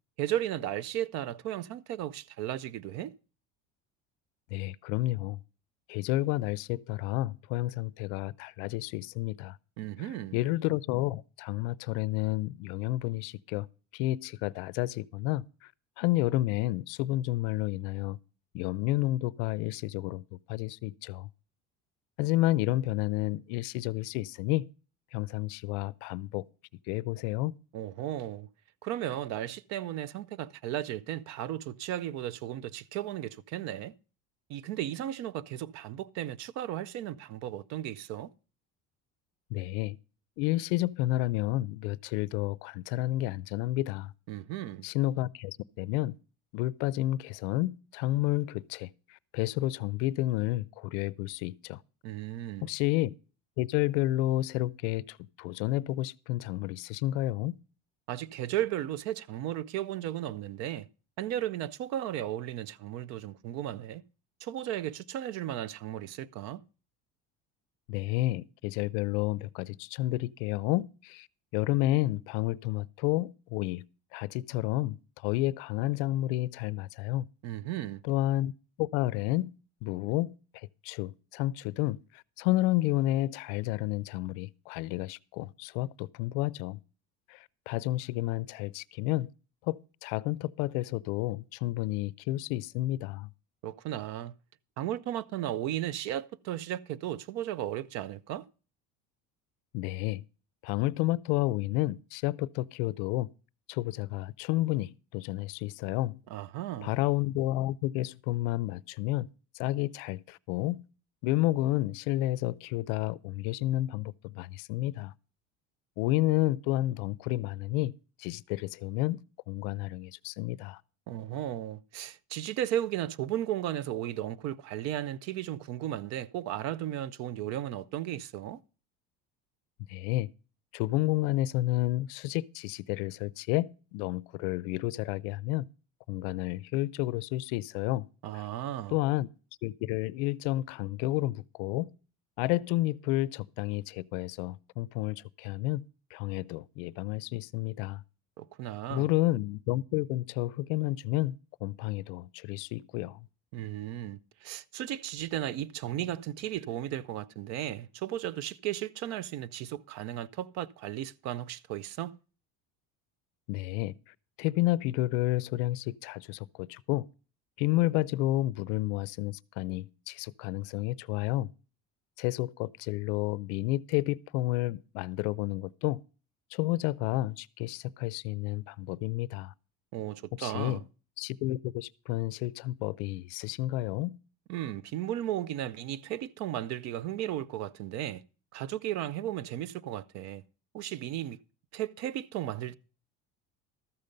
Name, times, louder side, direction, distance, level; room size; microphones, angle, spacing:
voice 1, 0.2-3.1 9.8-10.4 27.7-28.5 28.8-33.9 34.5-38.3 44.3-44.8 52.0-52.7 58.1-60.9 61.2-64.0 64.4-66.6 77.4-78.0 93.6-94.4 94.8-98.5 106.3-106.9 121.1-128.6 138.2-139.0 148.4-149.1 153.5-162.2 179.9-180.8 184.5-188.2 188.5-190.4 190.7-191.4 191.7-192.8, right 12 dB, 55° right, 0.5 m, -35 dB
voice 2, 4.5-5.4 5.9-9.6 10.3-13.7 13.9-15.7 16.0-18.2 18.5-21.3 22.2-24.7 25.1-26.5 26.9-27.5 39.5-40.0 40.4-44.1 44.8-46.2 46.5-51.8 52.6-53.1 53.6-57.6 67.9-71.3 71.5-73.8 74.1-77.3 78.0-78.5 78.8-79.5 79.8-86.8 87.3-89.3 89.6-93.3 99.7-100.2 100.6-103.3 103.7-106.2 106.8-109.3 109.5-110.8 111.2-115.1 116.0-117.9 118.2-120.8 129.9-130.3 130.7-135.7 136.1-138.1 138.3-138.4 138.9-139.3 139.6-141.9 142.4-145.8 146.1-148.0 148.9-153.3 163.5-167.1 167.6-171.5 172.2-176.0 176.5-179.5 180.3-180.8 181.2-184.2, left 17 dB, 75° left, 0.5 m, -30 dB
13.5 x 6.6 x 5.2 m
cardioid pair, 170°, 33 cm